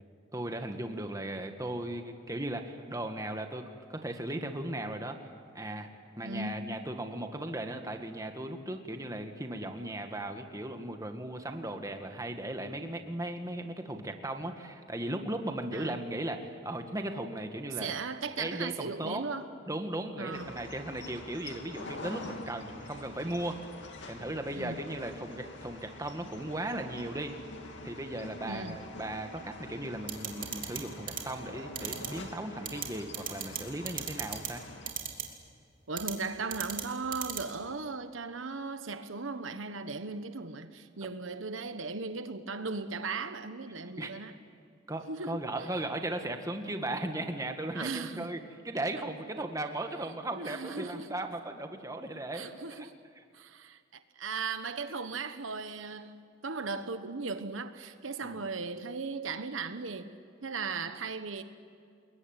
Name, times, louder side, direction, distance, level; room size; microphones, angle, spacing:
voice 1, 0.3-5.2 5.5-5.9 6.2-17.9 18.4-19.2 19.7-23.7 24.1-27.4 27.8-34.6 44.0-44.1 44.9-52.5 52.8-52.9 53.2-53.3 58.2-58.4, right 1 dB, 15° right, 1.8 m, -37 dB
voice 2, 6.2-6.8 15.7-16.1 17.7-19.4 20.2-20.6 24.5-24.8 28.5-28.8 35.9-44.4 45.1-45.7 47.7-48.3 50.3-51.1 52.3-52.9 53.3-61.4, right 4 dB, 85° right, 1.2 m, -37 dB
sound 1, 20.3-34.9, left 2 dB, 65° left, 2.7 m, -46 dB
sound 2, 30.1-30.8 31.1-31.2 31.8-32.1 32.7-32.9 33.1-33.6 33.9-34.5 34.9-35.2 36.0-36.1 36.5-36.8 37.1-37.4, right 10 dB, 45° right, 3.2 m, -34 dB
28.0 x 22.0 x 9.1 m
head